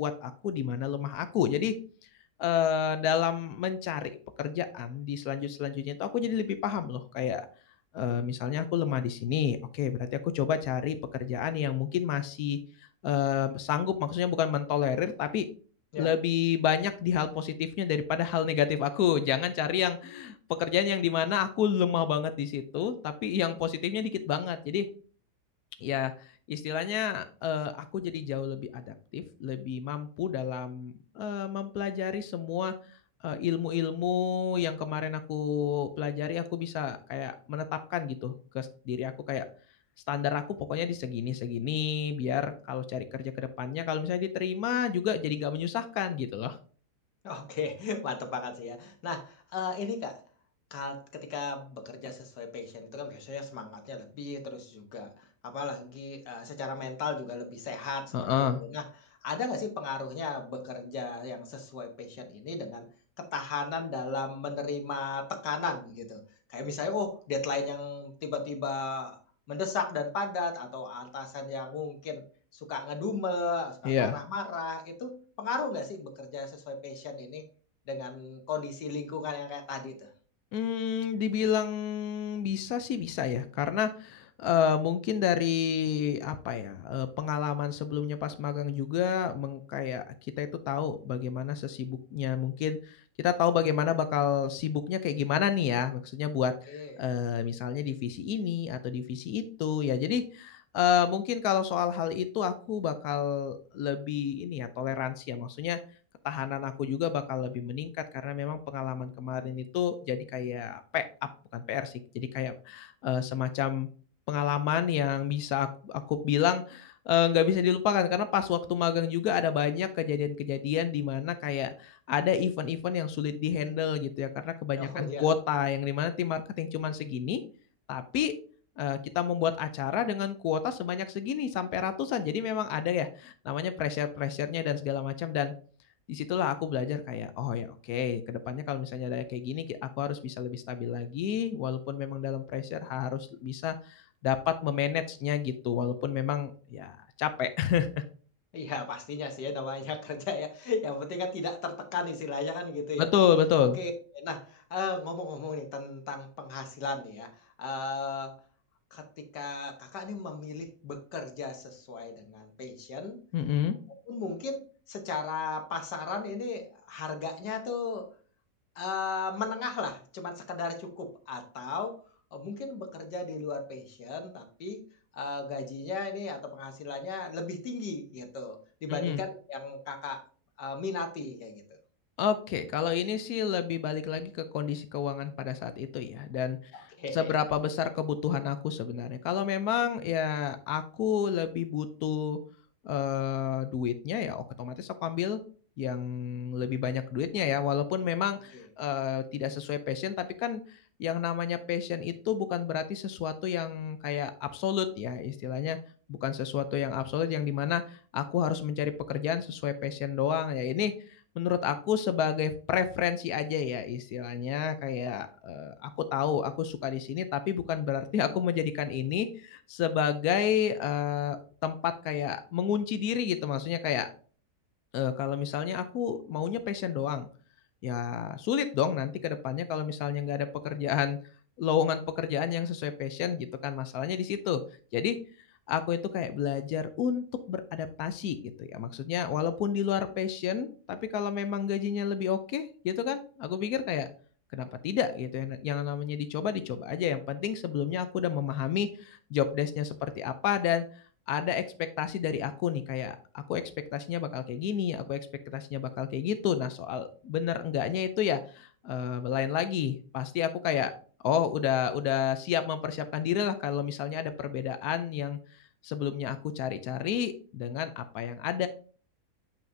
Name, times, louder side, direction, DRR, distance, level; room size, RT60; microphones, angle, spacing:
voice 1, 0.0-1.7 2.4-4.1 4.4-7.5 7.9-12.6 13.0-15.5 16.0-24.9 25.8-32.7 33.2-39.5 40.1-46.6 58.1-58.6 73.8-74.2 80.5-105.8 106.2-111.1 111.5-113.9 114.3-127.4 127.9-128.3 128.8-135.5 136.1-148.0 153.0-153.8 163.3-163.8 178.9-179.2 182.2-192.4 192.8-195.4 195.8-200.6 201.0-205.8 206.1-210.9 211.4-224.1 224.9-227.3 227.8-231.2 231.6-234.6 234.9-235.2 235.7-244.1 244.5-253.6 253.9-260.9 261.2-265.4 265.8-268.7, left 9 dB, 70° left, 10 dB, 1.0 m, -30 dB
voice 2, 47.2-50.2 50.7-62.9 63.2-66.2 66.5-69.2 69.5-72.2 72.7-77.4 77.9-80.1 96.7-96.9 124.8-125.3 148.5-153.1 153.8-158.3 158.9-159.1 159.3-163.2 164.1-168.1 168.8-172.0 172.3-174.8 175.1-180.2 180.6-181.6 186.7-187.4 198.5-198.6, left 4 dB, 90° left, 5 dB, 1.7 m, -35 dB
7.2 x 5.7 x 2.6 m, 0.41 s
omnidirectional pair, 1.8 m